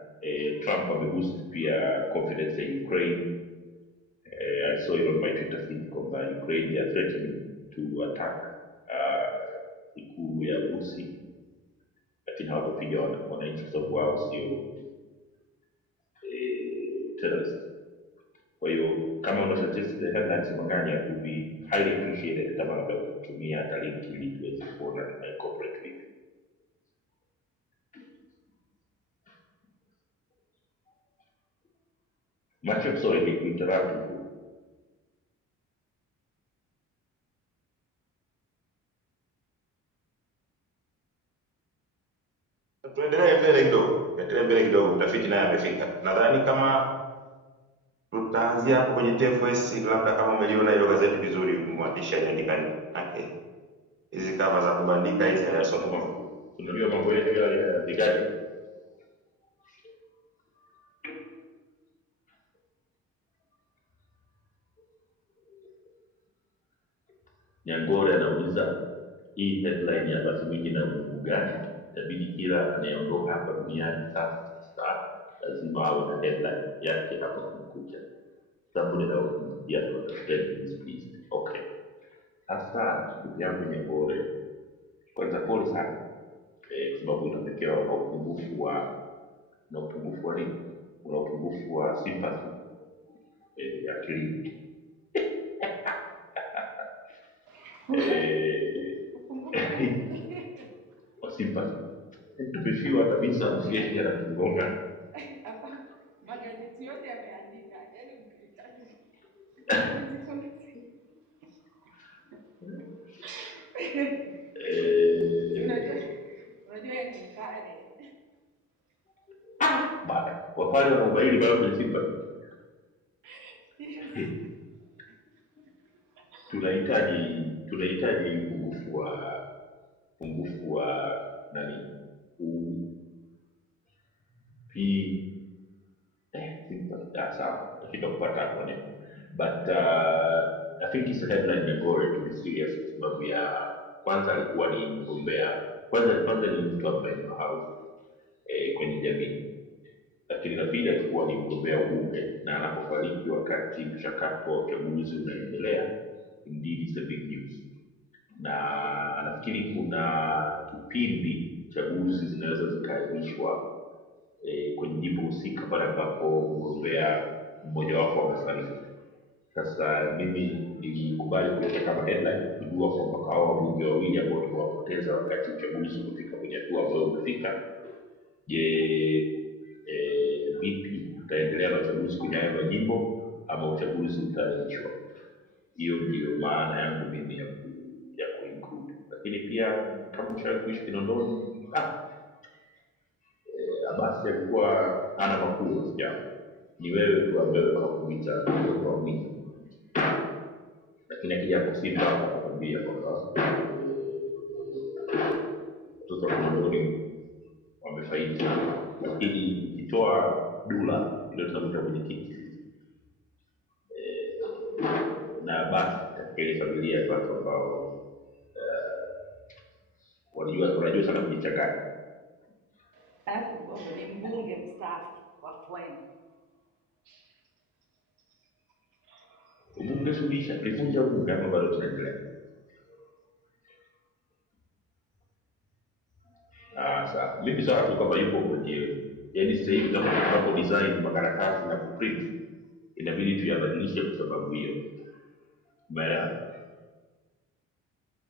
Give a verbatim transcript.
Uh, Trump ameboost pia confidence ya Ukraine. Uh, I saw it on my Twitter feed kwamba Ukraine they are threatening to attack uh, ikulu ya Urusi, lakini hawatapiga wananchi kwa sababu wao sio eh, terrorist. Kwa hiyo kama una suggest the headlines Maganya, it would be highly appreciated kama labda kutumia hata link ili tuweze kuona tuna incorporate vipi. Macho, sorry ni kuinterrupt. Tuendelee mbele kidogo, tuendelee mbele kidogo, mtafiti naye amefika. Nadhani kama tutaanzia hapo kwenye T F S, labda kama umeliona hilo gazeti vizuri, mwandishi aliandika nini? Okay. Hizi kama za kubandika hizi hayasoma. Unajua mambo yetu ya digitali. Nyangore anauliza hii headline ya basi mwingi na nguvu gani? Itabidi kila anayeondoka hapa duniani sasa lazima awe na headline yake hapa kumekucha. Somebody that will be able to understand this please. Okay. Sasa ndugu yangu Nyangore, kwanza pole sana. Eh, sababu unapekewa na upungufu wa na upungufu wa nini? Una upungufu wa sympathy eh, ya akili. Wa sympathy. Tumefiwa kabisa msieti ya kugonga. Magazeti yote yameandika, yani mkitaji. Eh, unajua ya kikale. Baba, wapale wa mobile bado kuna sympathy. Tunahitaji tunahitaji upungufu wa upungufu wa nani? P eh that's how I don't put that on it. But uh, I think it's a headline Nyangore to be serious sababu ya kwanza alikuwa ni mgombea kwanza kwanza ni mtu ambaye ni mahali eh, kwenye jamii, lakini na pili alikuwa ni mgombea ubunge, na anapofariki wakati mchakato wa uchaguzi unaendelea, indeed it's a big news. Na nafikiri kuna kipindi chaguzi zinaweza zikaahirishwa E, kwenye jimbo husika pale ambapo mgombea mmoja wapo amefariki. Sasa mimi nilikubali kuleta kama headline kujua kwamba hawa wabunge wawili ambao tumewapoteza wakati uchaguzi umefika kwenye hatua ambayo umefika, je, e, vipi tutaendelea na uchaguzi kwenye hayo majimbo ama uchaguzi utaahirishwa? Hiyo ndio maana yangu mimi ya ya kuinclude. Lakini pia kama mshaka kuishi Kinondoni, ah basi alikuwa ana makuu ya ni wewe tu ambaye unakuita kwa wingi, lakini akija kwa Simba anakuambia kwamba mtoto wa Kinondoni wamefaidi sana, lakini ukitoa Dula ndio tunakuta mwenyekiti eh, na basi katika ile familia ya watu ambao wanajua wanajua sana kujichanganya. Alafu ni mbunge mstaafu wa Pwani. Ubunge subisha, tulifunja ubunge ama bado tunaendelea? Ah, sawa. Mimi sawa tu kwamba yupo kwenye, yaani sasa hivi kama tunapo design makaratasi na kuprint, inabidi tuyabadilishe kwa sababu hiyo. Mara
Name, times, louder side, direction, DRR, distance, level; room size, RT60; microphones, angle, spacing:
voice 1, 0.2-3.3 4.3-7.4 7.8-8.3 8.9-9.6 10.2-11.1 12.4-14.6 16.2-17.5 18.6-25.9 27.9-28.0 32.6-34.2 55.5-56.1 56.6-58.3 59.8-59.9 61.0-61.2 65.5-65.6 67.7-68.8 69.4-71.6 71.9-74.3 74.8-75.0 75.4-77.6 78.7-81.0 81.3-81.6 82.5-84.3 85.2-85.9 86.7-88.9 89.7-90.5 91.0-92.5 93.6-94.3 95.1-95.3 95.6-96.0 96.4-96.7 97.1-97.2 97.9-99.0 99.5-100.0 101.2-101.8 102.3-104.7 107.7-107.8 109.7-110.0 112.0-112.1 112.6-112.9 114.6-116.0 119.5-122.2 124.0-124.4 126.5-129.4 130.2-131.2 131.5-131.9 132.4-132.8 134.7-135.2 136.3-137.7 137.9-140.5 140.8-142.7 143.0-143.7 144.0-145.6 145.9-147.6 148.5-149.4 150.3-155.9 156.5-157.4 158.3-160.6 160.9-161.4 161.7-163.6 164.4-167.2 167.6-168.7 169.5-176.0 176.4-177.9 178.5-179.2 179.8-183.1 183.5-184.9 185.2-185.3 185.8-188.8 189.2-191.9 193.5-196.2 196.8-199.3 199.9-200.3 201.2-205.5 206.1-206.9 207.8-212.2 213.9-217.8 218.5-219.1 220.3-221.8 229.8-232.1 236.5-239.0 239.3-242.2 243.0-244.7 245.9-246.3, left 2 dB, 25° left, 0 dB, 0.8 m, -28 dB
voice 2, 43.0-46.8 48.1-52.7 52.9-53.2 54.1-56.0, right 2 dB, 40° right, 2 dB, 0.8 m, -24 dB
voice 3, 97.5-98.3 99.3-100.7 103.7-104.0 105.1-105.8 106.2-108.9 109.9-110.7 111.8-111.9 113.2-114.9 115.6-118.1 123.2-124.3 126.2-126.5 222.9-225.1 225.3-226.0 227.1-227.3 229.1-229.6, right 3 dB, 85° right, 1 dB, 0.7 m, -38 dB
7.1 x 2.6 x 2.4 m, 1.3 s
cardioid pair, 90°, 30 cm